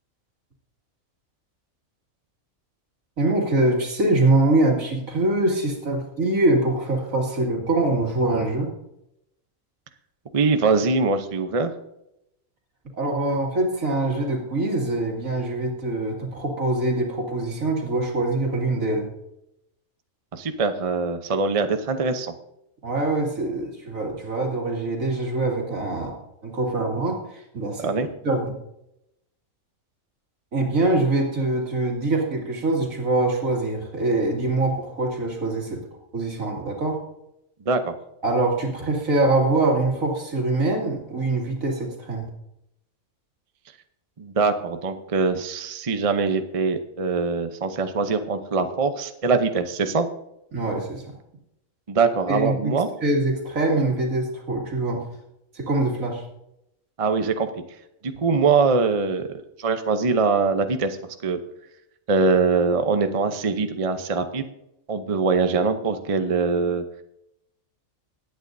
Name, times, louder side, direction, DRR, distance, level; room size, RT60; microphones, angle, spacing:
voice 1, 3.2-8.7 13.0-19.1 22.8-26.2 26.4-28.6 30.5-35.8 36.1-37.0 38.2-42.3 50.5-51.2 52.3-55.0 55.5-56.2, right 2 dB, 70° right, -1 dB, 2.8 m, -24 dB
voice 2, 10.3-11.7 20.3-22.3 27.8-28.1 37.7-37.9 44.2-50.1 51.9-52.9 57.0-57.5 58.0-59.3 59.6-61.0 61.2-61.4 62.1-64.4 64.9-66.8, right 4 dB, 35° right, 8 dB, 0.6 m, -22 dB
19.5 x 9.0 x 2.7 m, 0.83 s
omnidirectional pair, 1.5 m